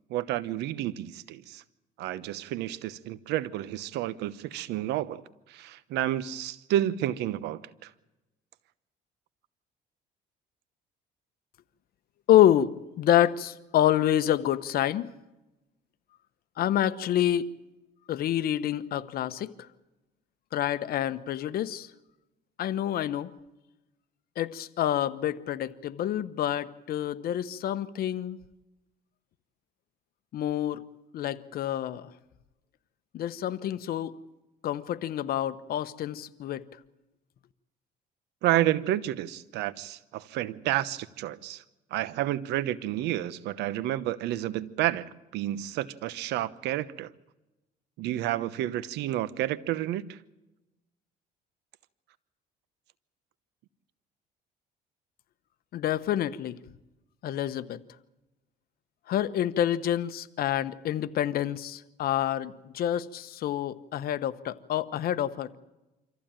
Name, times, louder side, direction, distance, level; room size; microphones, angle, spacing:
voice 1, 0.1-1.6 2.0-5.2 5.5-7.9 38.4-41.6 41.9-47.1 48.0-50.2, right 13 dB, 85° right, 1.0 m, -30 dB
voice 2, 12.3-15.1 16.6-17.5 18.1-19.5 20.5-21.9 22.6-23.3 24.4-28.4 30.3-30.9 31.1-32.1 33.1-34.2 34.6-36.6 55.7-56.6 57.2-57.8 59.1-65.6, left 11 dB, 65° left, 1.0 m, -27 dB
25.5 x 14.5 x 8.9 m
cardioid pair, 110°, 17 cm